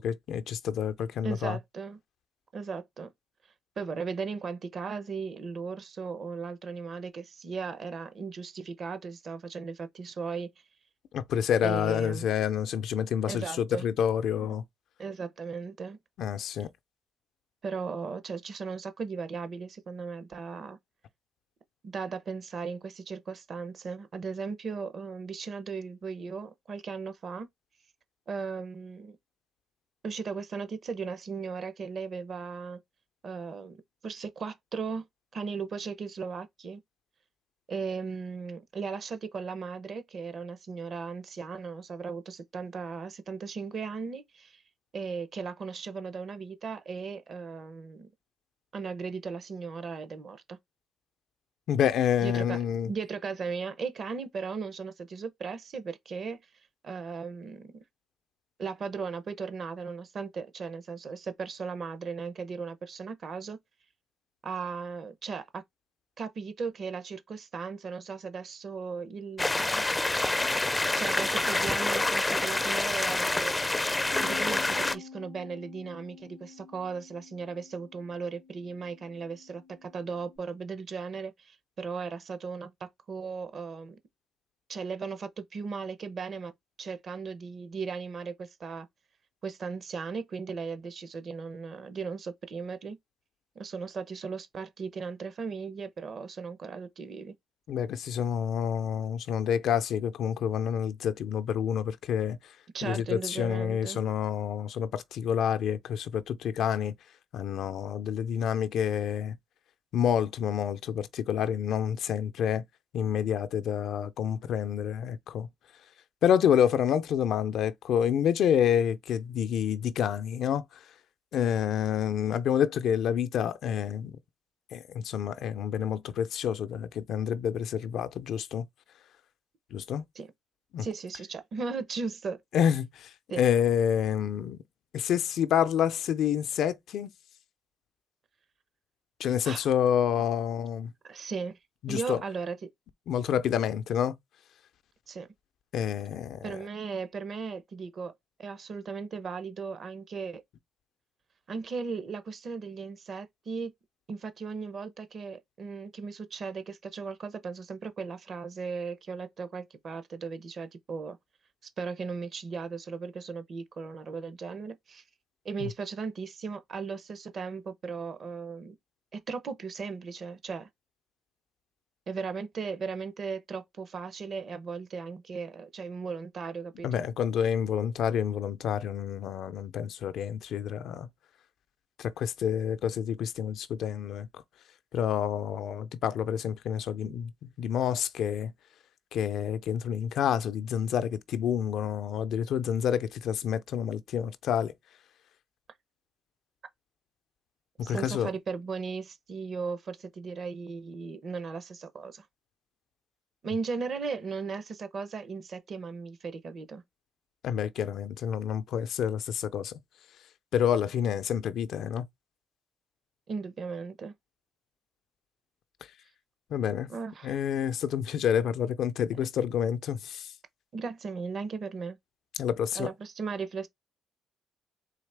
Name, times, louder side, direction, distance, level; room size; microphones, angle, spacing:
voice 1, 0.0-1.6 11.1-14.6 16.2-16.7 51.7-52.9 97.7-102.4 102.8-106.9 107.3-109.4 109.9-112.6 112.9-115.5 116.2-120.7 121.3-124.1 124.7-128.7 129.7-130.0 130.7-130.9 132.5-134.6 134.9-137.1 139.2-140.9 141.8-142.2 143.1-144.1 145.7-146.5 165.6-165.7 176.8-181.1 182.0-184.4 184.9-188.5 189.1-194.7 197.8-198.3 207.4-209.8 210.5-212.0 216.5-216.9 217.2-220.3 222.4-222.9, left 9 dB, 75° left, 0.5 m, -28 dB
voice 2, 1.2-2.0 2.5-3.1 3.8-10.5 11.6-12.3 13.3-13.9 14.3-14.5 15.0-16.0 17.6-20.8 21.8-27.5 28.3-29.2 30.0-32.8 33.2-35.0 35.3-36.8 37.7-44.6 44.9-48.1 48.7-50.6 52.2-56.4 56.8-57.8 58.6-63.6 64.4-65.6 66.2-69.8 70.9-73.6 74.2-84.0 84.7-86.5 86.8-88.9 89.4-93.0 93.5-97.3 102.7-104.0 130.1-130.3 130.8-132.4 133.3-133.4 139.4-139.6 141.0-141.6 141.9-142.7 145.1-145.3 146.4-148.1 148.4-150.4 151.5-153.7 154.1-161.2 161.8-165.0 165.4-168.8 169.1-170.7 172.1-177.1 187.0-187.2 197.8-202.3 203.4-206.8 213.3-214.1 216.9-217.4 220.7-222.0 222.7-223.7, right 5 dB, 55° right, 0.8 m, -37 dB
sound 1, 69.4-75.0, left 2 dB, 15° left, 0.4 m, -27 dB
Bass guitar, 74.1-80.4, left 3 dB, 80° right, 1.0 m, -48 dB
4.0 x 2.8 x 3.4 m
cardioid pair, 90°, 0 cm